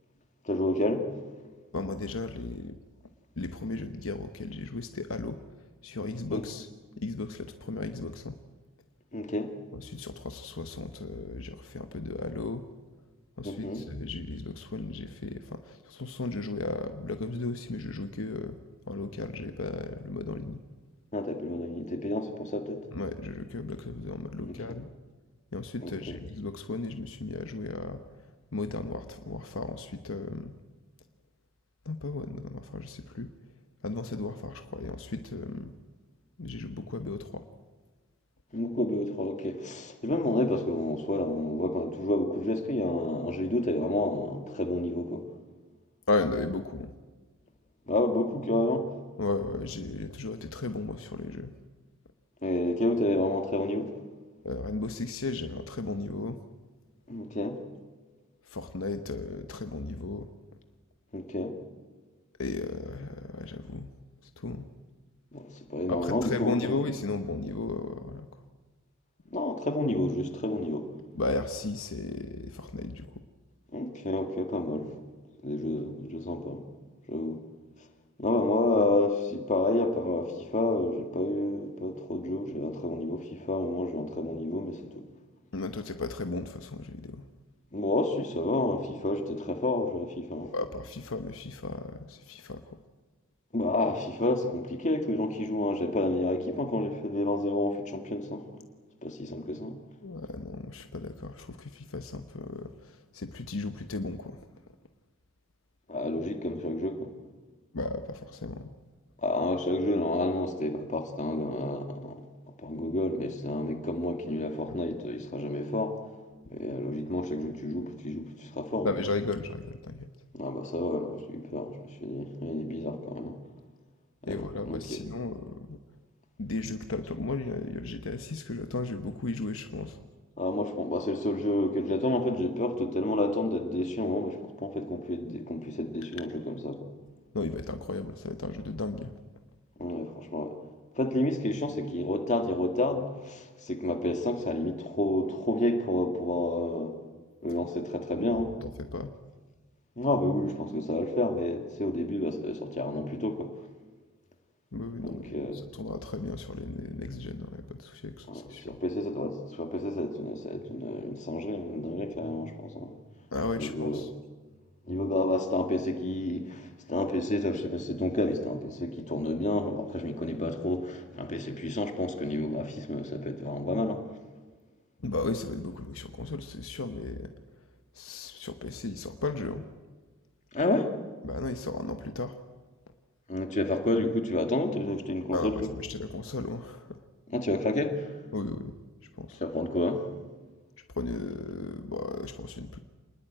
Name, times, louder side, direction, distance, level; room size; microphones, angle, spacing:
voice 1, 0.5-1.0 6.3-6.4 9.1-9.5 13.4-13.9 21.1-22.8 24.4-24.6 25.8-26.2 38.5-45.3 47.9-48.9 52.4-53.9 57.1-57.6 61.1-61.6 65.3-66.7 69.3-70.9 73.7-74.9 75.4-76.6 77.1-77.4 78.2-85.0 87.7-90.5 93.5-98.4 99.0-99.8 105.9-107.1 109.2-112.2 112.6-116.0 116.5-118.9 120.3-121.8 122.0-123.4 124.2-125.0 130.4-136.9 139.8-140.6 141.0-146.9 147.4-148.5 150.0-153.5 155.0-155.6 158.3-163.0 163.6-164.1 164.9-174.0 180.5-180.9 183.3-185.6 187.3-188.1 189.4-190.0, left 1 dB, 35° left, 2.1 m, -30 dB
voice 2, 1.7-2.8 3.4-5.4 5.8-6.7 7.0-8.4 9.7-12.7 13.4-18.6 18.9-20.6 22.9-24.9 25.5-28.0 28.5-30.5 31.8-33.3 33.8-35.7 36.4-37.4 46.1-46.9 49.2-51.5 54.4-56.4 58.4-60.3 62.4-63.9 64.4-64.7 65.9-68.3 71.1-73.2 85.5-87.2 90.5-92.8 100.0-104.4 107.7-108.7 118.8-120.1 124.3-125.8 126.4-130.0 137.3-139.1 148.2-148.3 148.6-149.1 154.7-158.8 163.3-164.1 175.0-177.3 177.9-179.7 181.2-182.4 185.3-187.0 188.3-188.7 189.1-189.4 190.9-192.8, left 3 dB, 65° left, 1.0 m, -35 dB
27.0 x 20.0 x 9.0 m
head